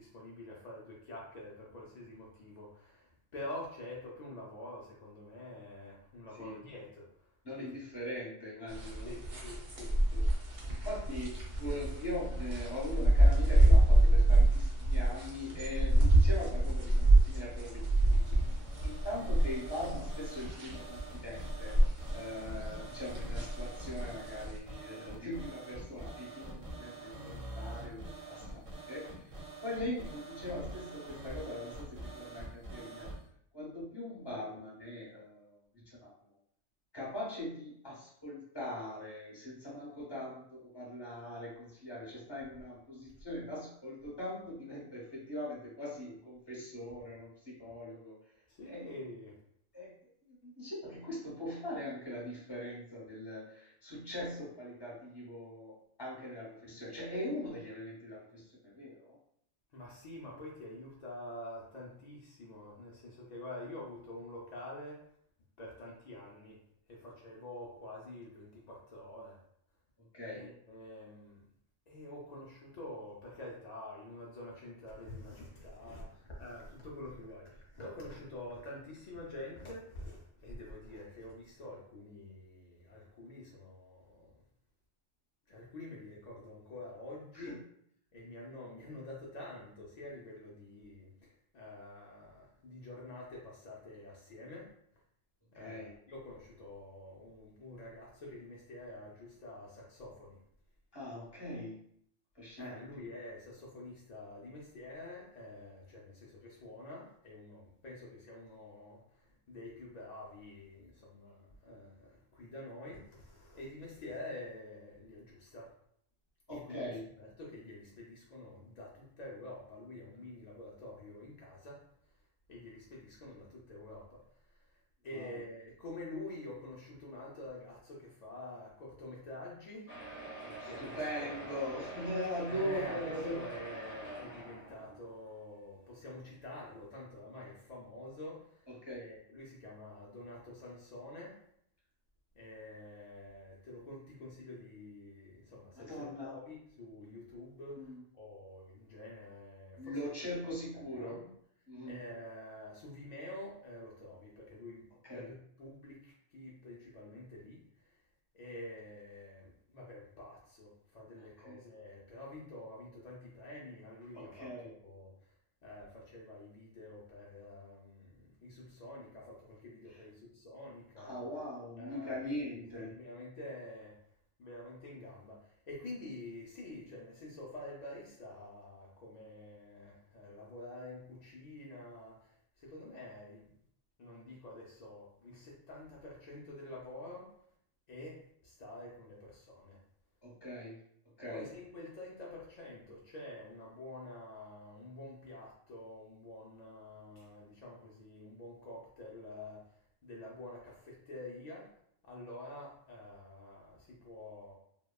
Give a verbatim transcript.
disponibile a fare due chiacchiere per qualsiasi motivo, però c'è proprio un lavoro, secondo me, un lavoro sì. dietro. Non indifferente, immagino. Sì, sì, sì, sì. Infatti io eh, ho avuto una cara amica che l'ha fatto per tantissimi anni e mi diceva qualcosa di simile a quello che dici. Intanto che basi spesso il clima confidente, eh, diciamo che nella situazione magari eh, di una persona di più volontario o passante, poi lei mi diceva spesso questa cosa, non so se ti torna anche a te, quanto più un barman è, eh, diciamo, capace di ascoltare senza manco tanto parlare, consigliare, cioè sta in una posizione d'ascolto, tanto diventa effettivamente quasi un confessore, uno psicologo. Sì. E, e diceva che questo può fare anche la differenza del successo qualitativo anche nella professione, cioè è uno degli elementi della professione, vero? Ma sì, ma poi ti aiuta tantissimo, nel senso che, guarda, io ho avuto un locale per tanti anni e facevo quasi il ventiquattro ore. Ok, E, ehm, e ho conosciuto, per carità, in una zona centrale di una città, eh, tutto quello che vuoi. Però ho conosciuto tantissima gente e devo dire che ho visto alcuni, alcuni sono, cioè alcuni me li ricordo ancora oggi e mi hanno, mi hanno dato tanto, sia a livello di, eh, di giornate passate assieme. Eh, ok. io ho conosciuto un, un ragazzo che di mestiere aggiusta saxofoni. Ah, ok, Eh, lui affascinante. è sassofonista di mestiere, eh, cioè nel senso che suona, è uno, penso che sia uno dei più bravi, insomma, eh, qui da noi, e di mestiere li aggiusta. E Ok, quindi ho scoperto che glieli spediscono da tutta Europa. Lui ha un mini laboratorio in casa e glieli spediscono da tutta Europa. wow, E come lui ho conosciuto un altro ragazzo che fa cortometraggi, che adesso, stupendo, eh, adesso adoro. è, è diventato, possiamo citarlo, tanto oramai è famoso. Ok, E lui si chiama Donato Sansone. E te lo con- ti consiglio di, insomma, se, se lo Madonna, trovi su YouTube mm, o in genere, forse lo anche su cerco Instagram, sicuro. Mhm, eh, su Vimeo eh, lo trovi perché lui ok, credo che pubblichi principalmente lì. E vabbè, è un pazzo, fa delle ok, cose, però ha vinto, ha vinto tanti premi. A lui ha ok, fatto, eh, faceva i video per ehm, i Subsonica, ha fatto qualche video per i ah Subsonica, wow, mica eh, quindi niente. sei veramente, veramente in gamba. E quindi sì, cioè nel senso fare il barista come eh, lavorare in cucina, secondo me, non dico adesso il settanta per cento del lavoro è stare con le persone. Ok, ok, Poi se in quel trenta per cento c'è una buona, un buon piatto, un buon, eh, diciamo così, un buon cocktail, eh, della buona caffetteria, allora eh, si può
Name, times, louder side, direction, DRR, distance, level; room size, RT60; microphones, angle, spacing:
voice 1, 0.0-7.8 9.0-10.0 47.7-47.8 48.5-49.4 59.7-65.0 65.6-66.6 66.9-69.4 70.3-71.4 71.9-84.3 85.5-87.6 88.1-94.7 95.5-100.4 102.6-115.7 116.5-116.9 117.2-121.8 122.5-124.2 124.5-124.7 125.0-130.0 130.4-131.8 132.5-141.4 142.3-150.1 150.9-151.3 151.9-158.0 158.3-165.3 165.6-171.2 171.8-174.0 174.4-183.5 184.0-187.3 187.9-189.8 191.3-201.7 202.0-204.6, left 1 dB, 70° left, -4 dB, 0.4 m, -47 dB
voice 2, 7.4-9.1 10.1-10.3 10.7-18.2 18.8-21.7 22.1-28.6 28.9-29.3 29.6-33.1 33.5-36.1 36.9-48.2 48.7-48.9 49.7-49.9 50.2-58.4 58.7-59.2 70.1-70.5 87.3-87.6 95.5-95.9 100.9-101.8 102.3-102.8 116.5-117.1 125.1-125.4 130.6-133.4 138.7-139.1 145.7-146.4 147.8-148.0 149.8-151.2 151.7-152.0 155.0-155.3 161.4-161.6 164.1-164.7 169.9-170.0 171.0-173.0 190.2-190.8 191.2-191.5, left 1 dB, 25° left, -5 dB, 0.8 m, -41 dB
sound 1, 8.7-22.2 22.4-24.6, right 1 dB, 60° right, 0.8 m, -26 dB
sound 2, 17.4-33.2, right 1 dB, 85° right, 1.0 m, -45 dB
sound 3, 129.9-135.3 136.0-136.1 136.3-136.4 136.8-136.9, right 2 dB, 10° right, 0.8 m, -46 dB
2.8 x 2.1 x 2.2 m, 0.68 s
omnidirectional pair, 1.3 m